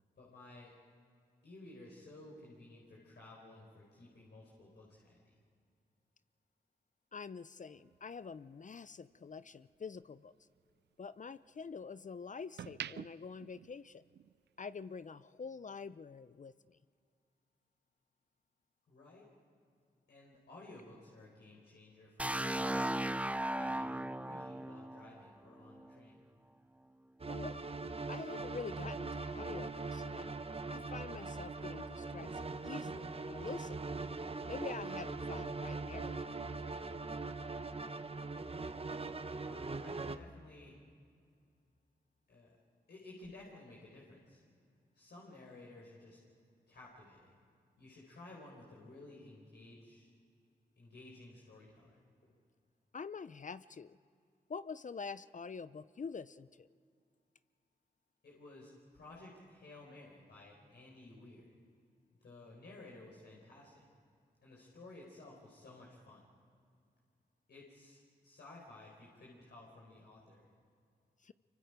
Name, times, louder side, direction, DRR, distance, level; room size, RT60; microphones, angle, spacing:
voice 1, 0.2-0.7 1.4-5.2 18.9-19.2 20.1-22.8 23.5-26.2 39.4-40.8 42.3-42.6 42.9-44.4 44.9-46.2 46.7-47.3 47.8-50.1 50.8-52.3 58.2-61.5 62.2-63.8 64.4-66.3 67.5-70.5, left 2 dB, 75° left, -4 dB, 4.5 m, -55 dB
voice 2, 7.1-10.3 11.0-14.0 14.6-16.8 27.3-27.6 28.1-30.3 30.7-33.8 34.5-36.4 52.9-54.0 54.5-56.7 71.2-71.3, left 5 dB, 45° left, 15 dB, 0.6 m, -46 dB
sound 1, 7.7-10.1 10.5-11.9 12.3-14.5 14.8-15.0, right 10 dB, 75° right, 0.4 m, -49 dB
sound 2, 22.2-26.0, right 1 dB, 5° right, 0.7 m, -37 dB
sound 3, 27.2-40.2, right 3 dB, 35° right, 1.1 m, -41 dB
25.5 x 24.0 x 5.1 m, 2.3 s
cardioid pair, 45°, 18 cm